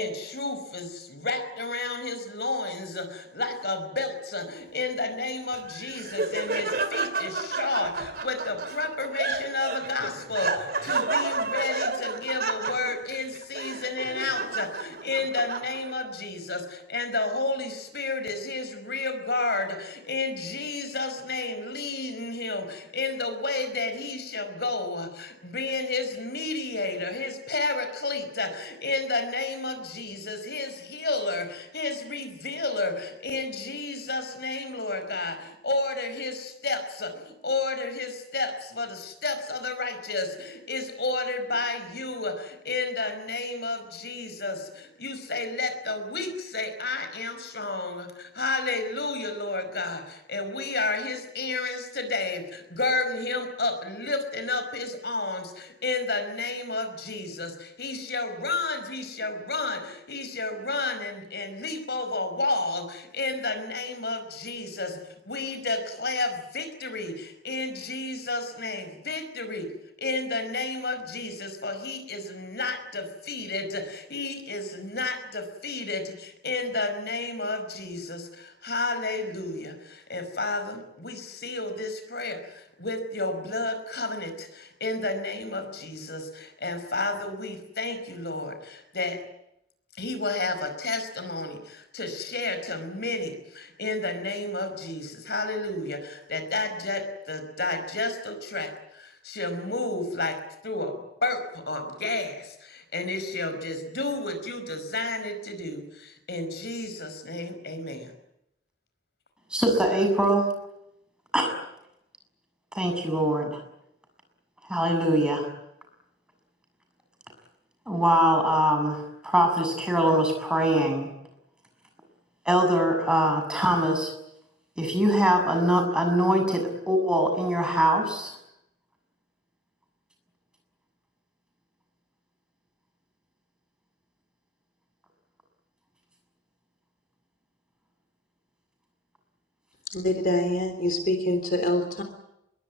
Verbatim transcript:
and truth is wrapped around his loins like a belt in the name of Jesus, and his feet is shod with the preparation of the gospel to be ready to give a word in season and out in the name of Jesus. And the Holy Spirit is his rear guard in Jesus' name, leading him in the way that he shall go, being his mediator, his paraclete in the name of Jesus, his healer, his revealer in Jesus' name, Lord God. Order his steps, order his steps, for the steps of the righteous is ordered by you in the name of Jesus. You say, let the weak say, I am strong. Hallelujah, Lord God. And we are his errands today, girding him up, lifting up his arms in the name of Jesus. He shall run, he shall run, he shall run and, and leap over a wall in the name of Jesus. We declare victory in Jesus' name. Victory in the name of Jesus, for he is not defeated. He is not defeated in the name of Jesus. Hallelujah. And Father, we seal this prayer with your blood covenant in the name of Jesus. And Father, we thank you, Lord, that he will have a testimony to share to many in the name of Jesus. Hallelujah. That digest, the digestive tract shall move like through a burp or gas, and it shall just do what you designed it to do. In Jesus' name, amen. Sister April, thank you, Lord. Hallelujah. While um, Prophetess Carolyn was praying, Elder uh, Thomas, if you have anointed oil in your house, Lady Diane, you speaking to Elder Thomas?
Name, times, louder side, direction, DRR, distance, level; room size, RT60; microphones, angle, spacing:
voice 1, 0.0-65.0 65.3-69.7 70.0-89.2 90.0-100.4 100.6-108.1, left 3 dB, 65° left, 9 dB, 5.3 m, -31 dB
Laughter, 5.5-16.1, right 3 dB, 55° right, 3.1 m, -31 dB
voice 2, 109.5-110.5 111.3-111.5 112.7-113.6 114.7-115.5 117.9-121.1 122.5-124.1 124.8-128.4, equal, 5° right, 3 dB, 6.9 m, -23 dB
voice 3, 139.9-142.0, left 1 dB, 50° left, 7 dB, 3.5 m, -25 dB
25.5 x 22.5 x 9.6 m, 0.82 s
head